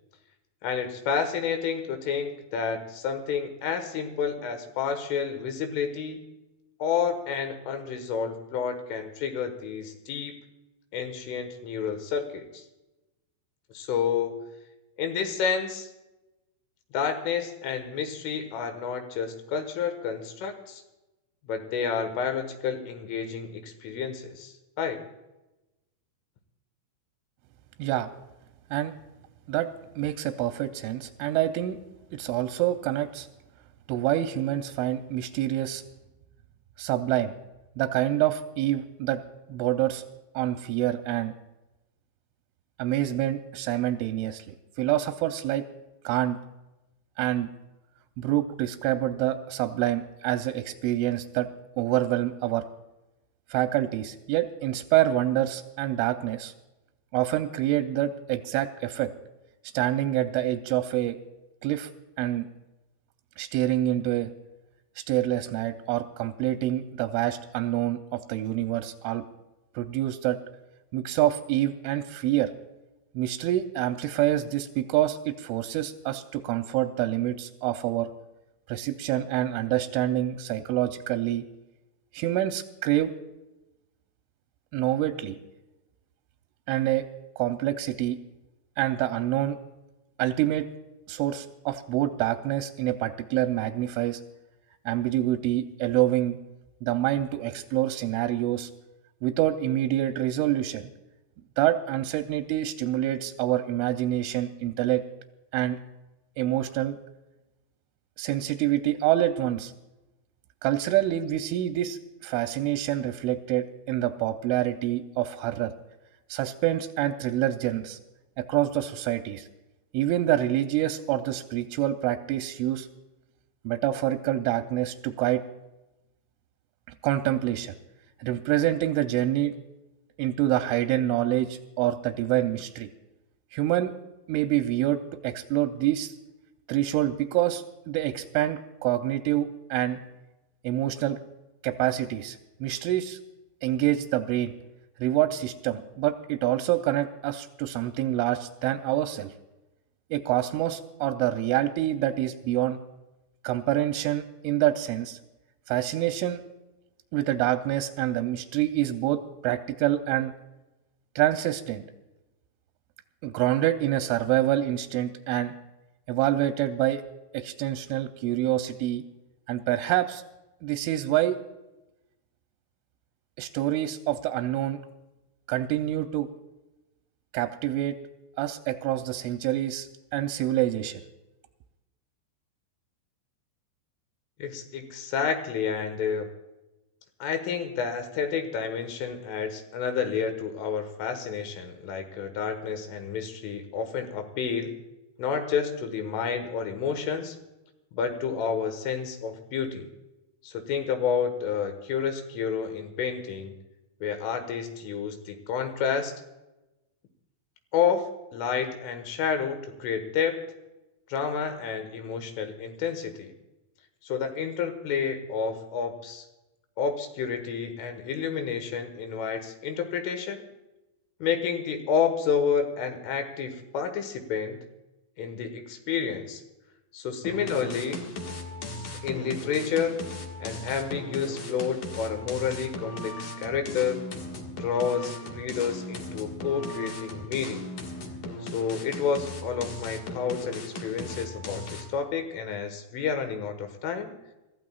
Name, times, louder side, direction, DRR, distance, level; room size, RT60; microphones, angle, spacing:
voice 1, 0.6-6.2 6.8-10.4 10.9-12.6 13.7-14.4 15.0-15.9 16.9-20.8 21.5-25.0 184.4-186.3 187.2-194.7 195.2-197.4 197.9-199.9 200.4-203.5 204.0-206.1 207.7-208.0 208.3-210.3 211.1-213.3 214.0-216.3 216.8-220.4 221.2-224.6 225.2-226.4 226.9-228.0 229.0-230.0 230.4-234.0 234.6-237.7 238.4-244.1, left 7 dB, 85° left, 7 dB, 3.9 m, -30 dB
voice 2, 30.0-31.8 32.1-33.3 33.9-35.8 36.8-37.4 37.8-39.2 39.5-40.0 40.3-41.3 42.8-45.6 46.0-46.4 47.2-47.5 48.2-51.5 51.8-52.6 53.5-56.5 57.1-59.1 59.7-61.2 61.6-61.9 62.2-62.5 63.4-64.3 65.1-69.2 69.8-70.4 70.9-72.5 73.1-78.1 78.7-81.4 82.1-83.1 84.7-85.4 86.7-87.1 87.4-88.2 88.8-89.6 90.2-90.7 91.1-94.2 94.9-96.4 96.8-98.7 99.2-100.9 101.6-105.0 105.5-105.8 106.4-107.0 108.2-109.7 110.6-115.7 116.3-118.0 118.4-119.5 119.9-122.9 123.6-125.4 127.0-127.8 128.2-129.5 130.2-132.9 133.5-133.9 134.3-136.1 136.7-140.0 140.6-141.2 141.6-143.2 143.6-144.5 145.0-149.3 150.1-152.8 153.4-155.2 155.7-156.4 157.1-160.3 161.2-161.9 163.2-165.5 166.1-167.0 167.3-169.0 169.5-170.2 170.6-171.4 173.4-174.8 175.5-176.3 177.3-178.0 178.4-179.9 180.1-181.0, right 14 dB, 90° right, 6 dB, 3.1 m, -26 dB
sound 1, 227.2-242.0, left 2 dB, 55° left, 2.3 m, -37 dB
27.5 x 14.5 x 2.4 m, 1.0 s
omnidirectional pair, 5.5 m